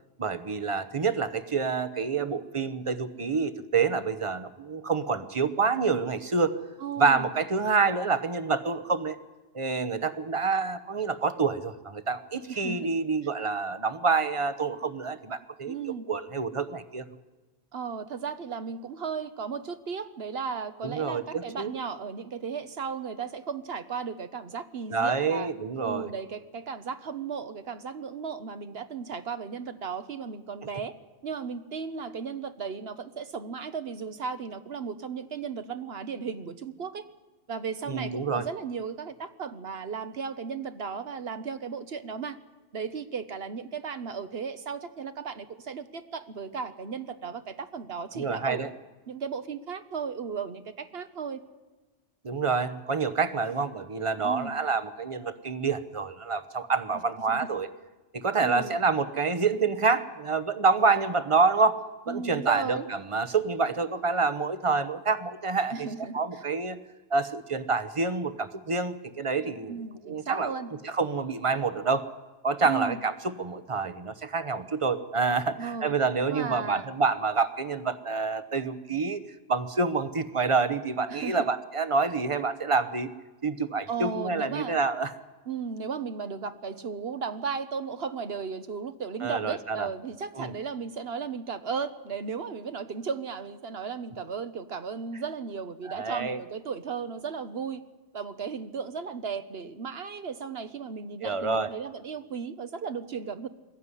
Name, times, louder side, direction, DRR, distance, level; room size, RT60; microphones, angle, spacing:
voice 1, 0.2-6.5 7.0-9.2 9.5-15.7 16.1-17.0 20.8-21.7 24.9-26.1 37.9-38.4 48.1-48.7 52.2-57.7 58.1-61.8 62.1-65.9 66.1-66.8 67.1-70.5 70.8-72.0 72.4-79.2 79.5-83.1 83.4-85.1 89.2-89.9 90.4-90.5 95.9-96.4 101.2-101.7, right 4 dB, 30° right, 12 dB, 1.0 m, -27 dB
voice 2, 6.8-7.3 12.5-12.9 15.7-16.1 17.7-25.5 25.8-30.9 31.2-37.1 37.5-42.4 42.7-48.7 49.1-51.4 54.2-54.6 57.3-57.5 58.4-58.8 62.1-62.9 65.7-66.2 69.7-70.7 72.6-73.0 75.6-75.9 76.3-76.9 81.1-81.4 83.9-84.8 85.5-97.8 98.1-103.5, right 6 dB, 60° right, 11 dB, 1.2 m, -35 dB
21.0 x 14.0 x 9.8 m, 1.2 s
omnidirectional pair, 1.2 m